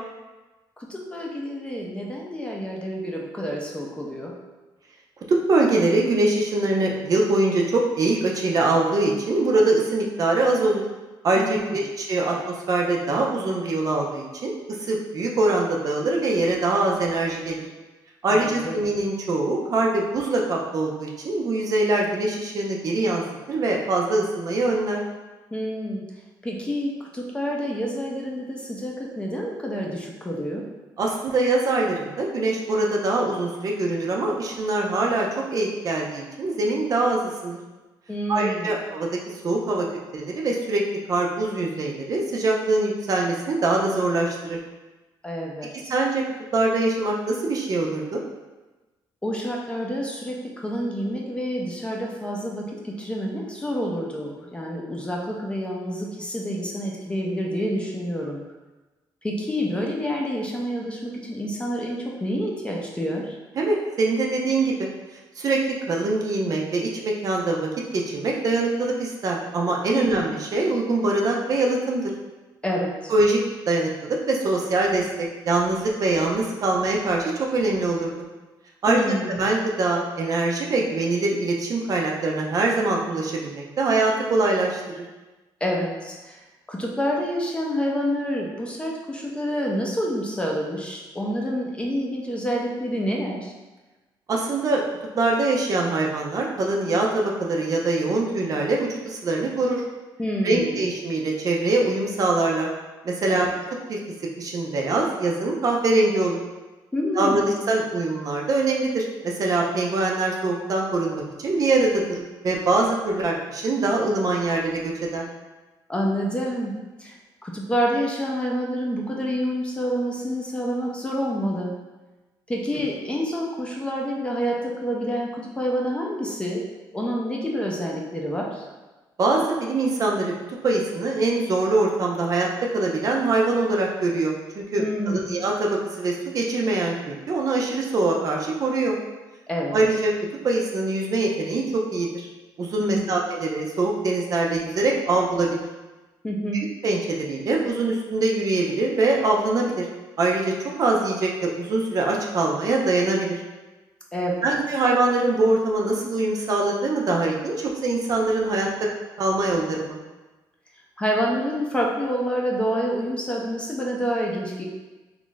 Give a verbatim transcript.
Kutup bölgeleri neden diğer yerlere göre bu kadar soğuk oluyor? Kutup bölgeleri güneş ışınlarını yıl boyunca çok eğik açıyla aldığı için burada ısı miktarı az olur. Ayrıca güneş ışığı atmosferde daha uzun bir yol aldığı için ısı büyük oranda dağılır ve yere daha az enerji gelir. Ayrıca Anladım. zeminin çoğu kar ve buzla kaplı olduğu için bu yüzeyler güneş ışığını geri yansıtır ve fazla ısınmayı önler. Hmm. Peki kutuplarda yaz aylarında da sıcaklık neden bu kadar düşük kalıyor? Aslında yaz aylarında güneş orada daha uzun süre görünür ama ışınlar hala çok eğik geldiği için zemin daha az ısınır. Ayrıca Hmm. havadaki soğuk hava kütleleri ve sürekli kar, buz yüzeyleri sıcaklığın yükselmesini daha da zorlaştırır. Peki Evet. sence kutuplarda yaşamak nasıl bir şey olurdu? O şartlarda sürekli kalın giymek ve dışarıda fazla vakit geçirememek zor olurdu. Yani uzaklık ve yalnızlık hissi de insanı etkileyebilir diye düşünüyorum. Peki böyle bir yerde yaşamaya alışmak için insanlar en çok neye ihtiyaç duyar? Evet, senin de dediğin gibi. Sürekli kalın giyinmek ve iç mekanda vakit geçirmek dayanıklılık ister ama en önemli şey uygun barınak ve yalıtımdır. Evet. Psikolojik dayanıklılık ve sosyal destek, yalnızlık ve yalnız kalmaya karşı çok önemli olurdu. Ayrıca Hmm. temel gıda, enerji ve güvenilir iletişim kaynaklarına her zaman ulaşabilmek de hayatı kolaylaştırır. Evet. Kutuplarda yaşayan hayvanlar bu sert koşullara nasıl uyum sağlamış? Onların en ilginç özellikleri neler? Aslında kutuplarda yaşayan hayvanlar kalın yağ tabakaları ya da yoğun tüylerle vücut ısılarını korur. Renk Hmm. değişimiyle çevreye uyum sağlarlar. Mesela kutup tilkisi kışın beyaz, yazın kahverengi olur. Hmm. Davranışsal uyumlar da önemlidir. Mesela penguenler soğuktan korunmak için bir arada durur ve bazı türler kışın daha ılıman yerlere göç eder. Anladım. Kutuplarda yaşayan hayvanların bu kadar iyi uyum sağlamasını sağlamak zor olmalı. Peki en zor koşullarda bile hayatta kalabilen kutup hayvanı hangisi? Onun ne gibi özellikleri var? Bazı bilim insanları kutup ayısını en zorlu ortamda hayatta kalabilen hayvan olarak görüyor. Çünkü kalın Hmm. yağ tabakası ve su geçirmeyen kürkü onu aşırı soğuğa karşı koruyor. Evet. Ayrıca kutup ayısının yüzme yeteneği çok iyidir. Uzun Hmm. mesafeleri soğuk denizlerde yüzerek av bulabilir. Hı hı. Büyük pençeleriyle buzun üstünde yürüyebilir ve avlanabilir. Ayrıca çok az yiyecekle uzun süre aç kalmaya dayanabilir. Evet. Sence hayvanların bu ortama nasıl uyum sağladığı mı daha ilginç yoksa insanların hayatta kalma yolları mı? Hayvanların farklı yollarla doğaya uyum sağlaması bana daha ilginç geliyor.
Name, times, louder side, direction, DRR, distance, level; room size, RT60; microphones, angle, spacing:
voice 1, 0.8-4.3 11.4-11.8 18.3-18.8 25.5-26.0 26.4-30.6 38.1-38.8 45.2-45.9 49.2-58.4 59.2-63.4 69.9-70.3 72.6-73.1 78.9-79.3 85.6-86.4 86.7-93.5 100.2-100.8 103.3-103.5 106.9-107.5 115.9-116.7 117.0-117.1 117.4-121.7 122.5-126.6 126.9-128.6 134.8-135.3 139.5-139.8 142.8-143.2 146.2-146.6 154.1-154.5 161.0-164.6, equal, 15° left, -1 dB, 0.6 m, -28 dB
voice 2, 5.3-10.8 11.2-17.6 18.2-23.2 23.5-25.0 31.0-37.6 38.3-39.1 39.4-39.9 40.1-44.6 45.9-46.2 46.5-48.2 63.6-64.9 65.4-65.6 65.9-72.1 73.1-73.4 73.7-78.1 78.8-85.0 94.3-94.8 95.2-99.8 100.4-102.7 103.0-103.5 103.9-104.0 104.4-106.4 107.1-115.3 129.2-130.3 130.6-139.0 139.7-140.1 140.4-142.3 142.6-145.7 146.8-149.9 150.2-153.4 154.4-158.9 159.2-160.0, right 2 dB, 45° right, -1 dB, 0.5 m, -23 dB
3.1 x 2.4 x 3.9 m, 1.2 s
cardioid pair, 125°, 8 cm